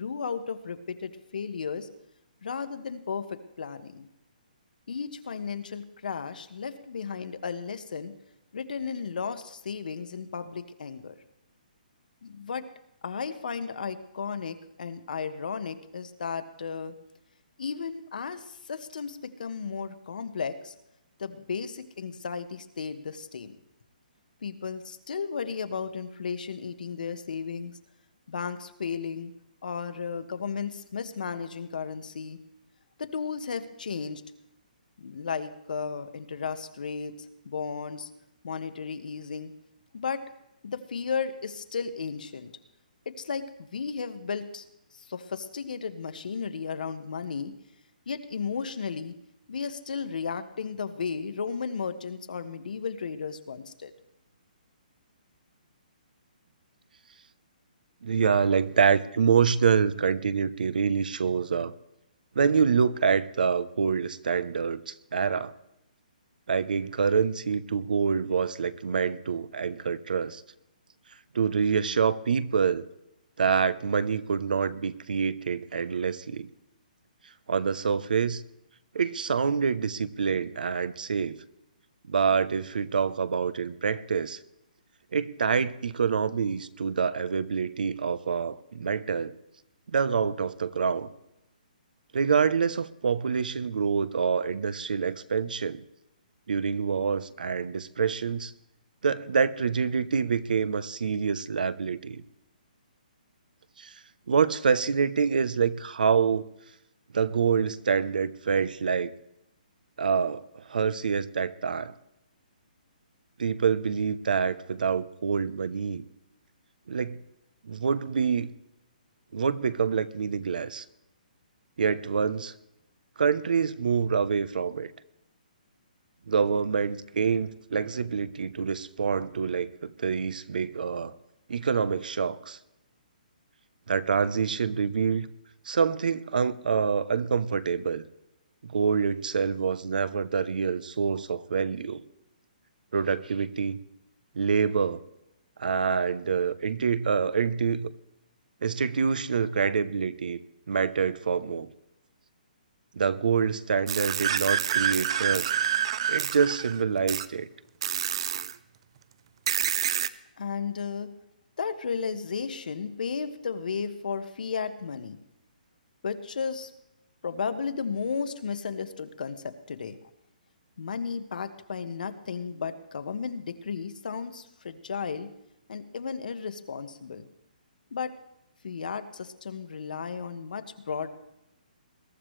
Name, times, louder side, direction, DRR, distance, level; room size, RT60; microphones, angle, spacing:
voice 1, 0.0-1.9 2.4-4.1 4.9-8.1 8.5-11.1 12.2-12.7 13.0-16.9 17.6-20.7 21.2-23.6 24.4-27.8 28.3-29.3 29.6-32.4 33.0-34.2 35.0-38.1 38.4-39.5 39.9-40.2 40.6-42.5 43.0-44.6 44.9-47.5 48.1-49.1 49.5-53.9 160.4-161.1 161.6-165.2 166.0-166.7 167.2-170.0 170.8-175.3 175.7-177.3 177.9-178.1 178.6-181.1, left 6 dB, 65° left, 10 dB, 1.4 m, -34 dB
voice 2, 58.0-61.7 62.3-65.5 66.5-70.4 71.3-72.8 73.4-76.5 77.5-78.4 78.9-81.4 82.1-84.4 85.1-89.3 89.9-91.1 92.1-95.8 96.5-98.5 99.0-102.2 103.8-103.9 104.3-106.4 107.1-109.1 110.0-111.9 113.4-116.0 116.9-117.2 117.6-118.5 119.3-120.8 121.8-122.5 123.2-124.9 126.3-131.1 131.5-132.6 133.9-135.3 135.7-138.0 138.6-142.0 142.9-143.8 144.4-145.0 145.6-147.9 148.6-150.4 150.7-151.7 152.9-155.5 156.1-157.5, right 6 dB, 70° right, 16 dB, 0.8 m, -26 dB
sound 1, 153.9-156.8 157.1-157.3 157.8-158.5 159.5-160.1, right 9 dB, 35° right, 0.5 m, -27 dB
21.5 x 12.0 x 3.3 m, 0.85 s
hypercardioid pair, 170°, 5 cm